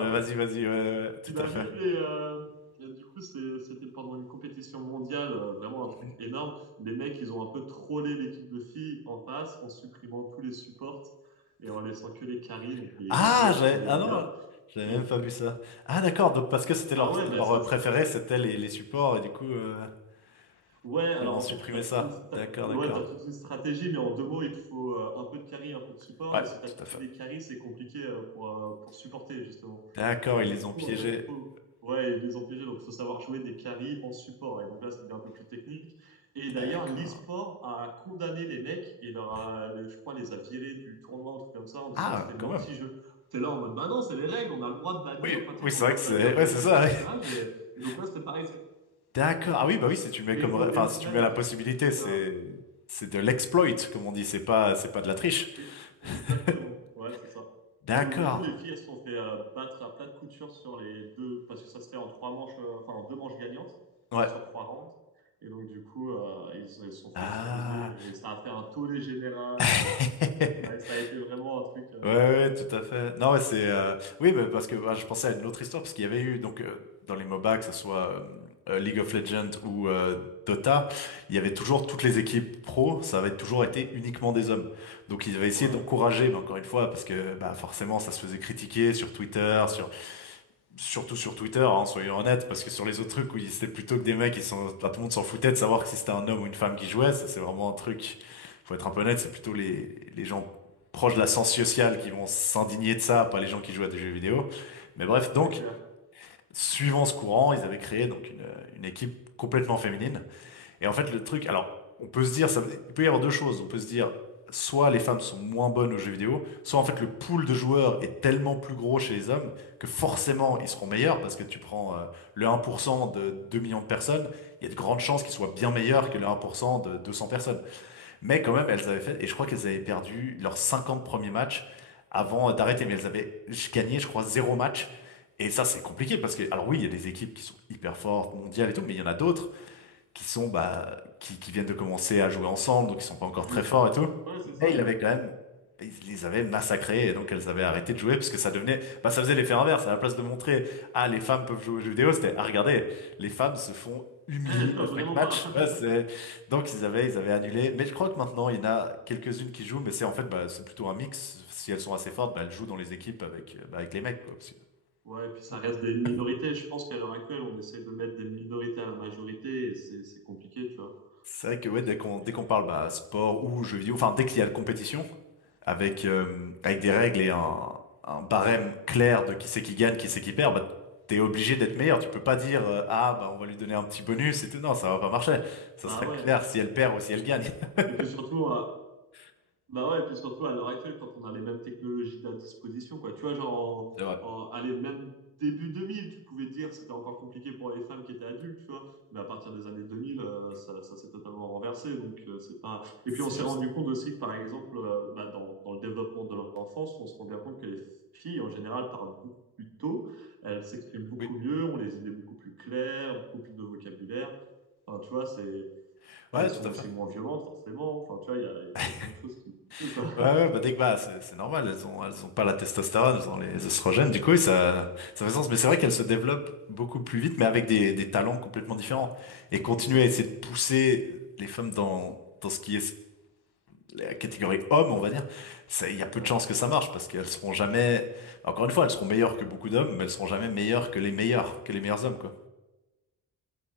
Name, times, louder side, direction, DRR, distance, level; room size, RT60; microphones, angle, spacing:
voice 1, 0.0-1.6 13.1-14.2 14.7-19.9 21.2-21.4 21.7-22.1 22.3-23.0 26.3-26.4 26.9-27.0 29.9-31.2 36.6-36.7 42.0-42.6 45.2-47.4 47.8-47.9 49.1-52.6 52.9-56.3 57.9-58.4 64.1-64.3 67.1-68.1 69.6-71.1 72.0-76.8 77.1-78.4 78.7-90.4 90.7-99.9 100.1-100.4 100.9-105.6 106.2-109.1 109.4-111.6 112.0-114.1 114.5-119.5 119.8-137.5 137.8-144.1 144.6-145.3 145.8-154.9 155.1-164.5 171.3-175.1 175.7-177.7 178.0-180.6 181.1-187.8 189.1-189.2 194.0-194.2 211.2-211.3 216.1-216.5 218.7-219.1 219.7-232.1 232.4-232.9 233.9-242.3, left 6 dB, 75° left, 10 dB, 1.4 m, -27 dB
voice 2, 1.3-2.5 2.8-6.5 6.8-11.0 11.6-14.2 14.8-15.2 17.0-17.6 20.8-21.4 21.7-26.4 26.9-29.8 30.3-31.4 31.8-35.2 35.5-42.9 43.3-46.7 47.0-47.5 47.8-48.5 50.3-51.2 51.8-52.2 55.6-55.7 56.1-57.5 57.9-63.7 64.5-64.9 65.4-69.9 70.6-72.1 85.5-85.8 105.6-105.7 125.9-126.0 132.5-132.8 143.4-143.7 144.3-144.9 154.4-155.6 165.0-170.9 178.4-178.6 185.9-186.3 188.0-188.6 189.7-193.9 194.2-195.1 195.4-198.8 199.1-207.8 208.1-209.2 209.6-214.3 214.9-215.7 216.3-219.5 219.8-220.3 229.8-230.0 236.1-236.3, right 3 dB, 70° right, 3 dB, 3.0 m, -36 dB
22.5 x 9.4 x 4.5 m, 1.0 s
cardioid pair, 60°, 39 cm